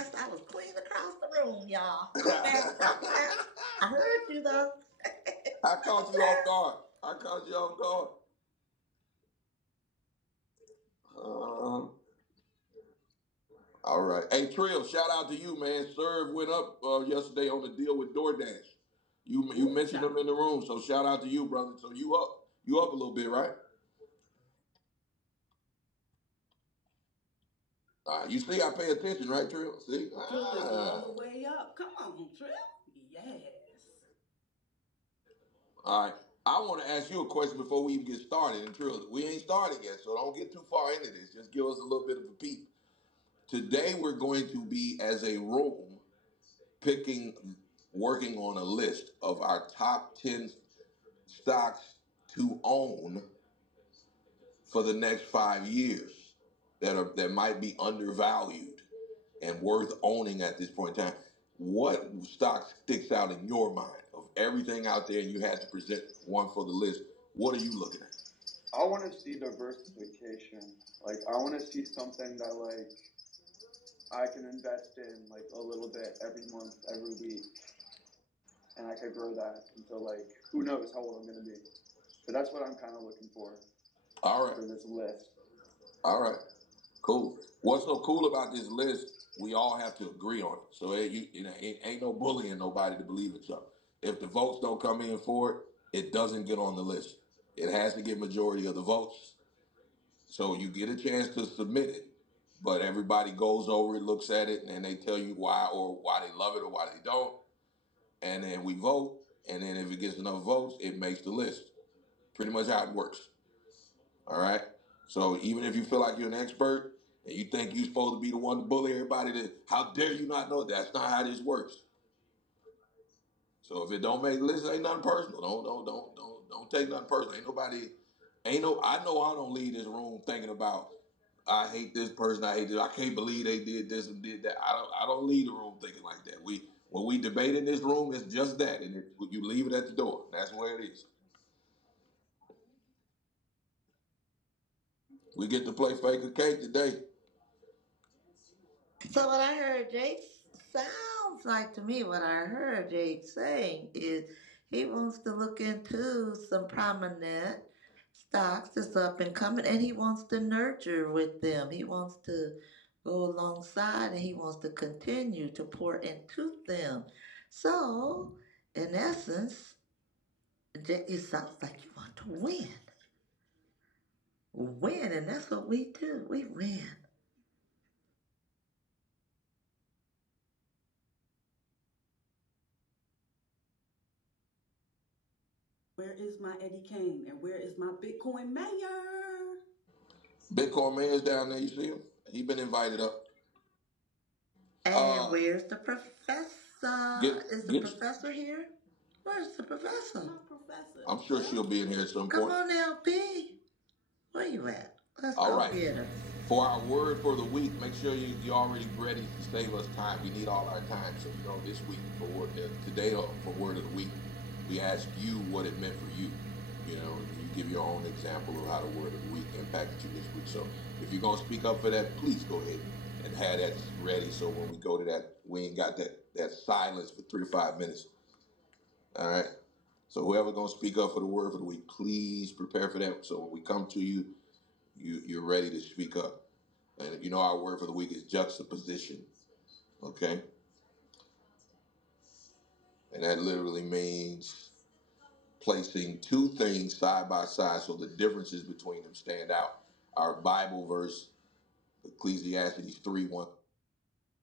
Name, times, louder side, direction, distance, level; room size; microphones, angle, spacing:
voice 1, 0.0-3.3 3.8-4.7 5.0-5.5 5.8-6.5 149.0-150.3 150.7-157.6 158.3-168.3 168.7-169.7 170.7-172.8 174.5-176.9 194.8-197.6 198.0-198.7 199.2-200.3 202.3-203.5 204.3-204.9 205.2-206.0, right 2 dB, 70° right, 1.6 m, -33 dB
voice 2, 2.1-4.2 4.5-4.6 5.6-6.7 7.0-8.1 11.1-11.9 13.8-18.6 19.3-22.3 22.7-23.6 28.1-31.0 35.8-36.2 36.5-42.6 43.5-46.0 46.8-47.5 47.9-50.5 51.3-51.9 52.3-53.3 54.7-56.3 56.8-59.1 59.4-61.1 61.6-67.0 67.3-67.9 75.3-75.5 84.2-84.6 86.0-86.4 87.0-89.0 89.4-93.6 94.0-95.6 95.9-97.1 97.6-99.3 100.3-102.0 102.6-107.3 108.2-109.1 109.4-111.6 112.3-113.3 114.3-114.7 115.1-116.9 117.2-121.8 123.6-127.9 128.4-131.0 131.5-136.6 136.9-141.0 145.3-147.0 190.5-192.0 192.3-193.1 194.9-195.3 197.2-197.3 197.6-197.8 201.0-202.5 205.4-205.7 206.5-214.1 214.7-216.3 216.8-222.8 223.2-226.1 226.3-228.0 229.1-229.5 230.1-234.2 235.0-236.3 237.0-239.2 239.7-240.4 243.1-244.7 245.6-249.7 250.1-251.3 252.2-253.5, left 2 dB, 30° left, 1.2 m, -33 dB
voice 3, 19.5-20.1 30.3-33.7 186.0-189.6 199.9-201.1 201.3-202.1, left 1 dB, 90° left, 2.7 m, -40 dB
voice 4, 68.7-70.7 71.0-72.9 74.1-77.7 78.8-79.6 79.9-80.2 80.5-81.6 82.3-83.6 84.6-85.2, left 1 dB, 5° left, 1.8 m, -39 dB
sound 1, 205.7-224.7, right 2 dB, 55° right, 0.9 m, -42 dB
20.5 x 7.9 x 3.3 m
head